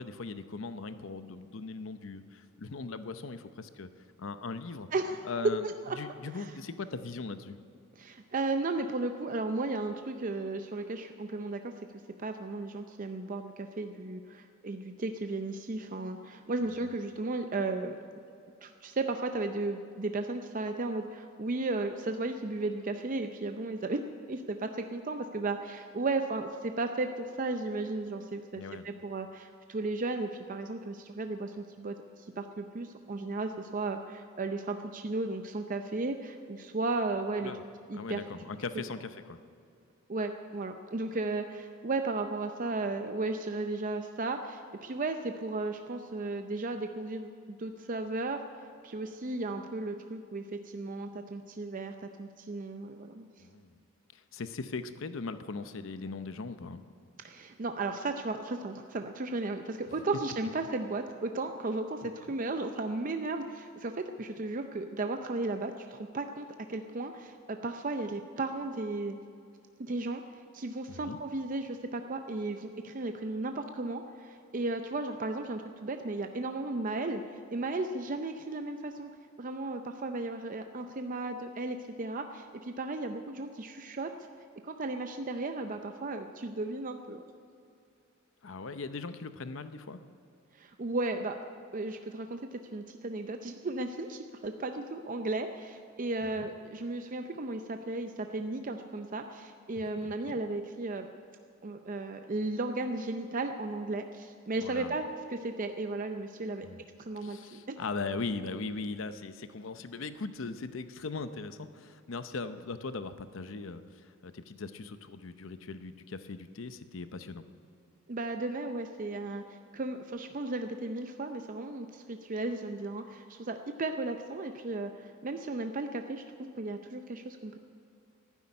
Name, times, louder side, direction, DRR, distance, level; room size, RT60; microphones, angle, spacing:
voice 1, 0.0-3.9 4.2-4.9 5.2-5.7 6.0-7.6 16.6-16.9 28.5-28.8 37.4-37.6 37.9-39.4 53.4-53.8 54.1-56.8 59.9-60.0 62.0-62.3 70.9-71.2 88.4-90.0 96.3-96.5 100.0-100.4 104.6-105.0 106.6-106.9 107.2-117.5, left 4 dB, 70° left, 11 dB, 0.7 m, -39 dB
voice 2, 5.6-6.0 6.3-6.4 8.0-11.7 12.2-18.1 18.6-24.0 24.3-37.5 37.9-38.2 40.1-47.3 47.6-48.4 48.8-53.3 57.2-69.2 69.8-70.2 70.5-79.1 79.4-84.1 84.6-87.2 90.5-91.4 91.7-101.1 101.6-106.7 107.0-107.4 107.7-107.8 118.1-126.2 126.6-127.6, right 2 dB, 40° right, 6 dB, 0.5 m, -35 dB
12.0 x 9.7 x 9.7 m, 2.4 s
head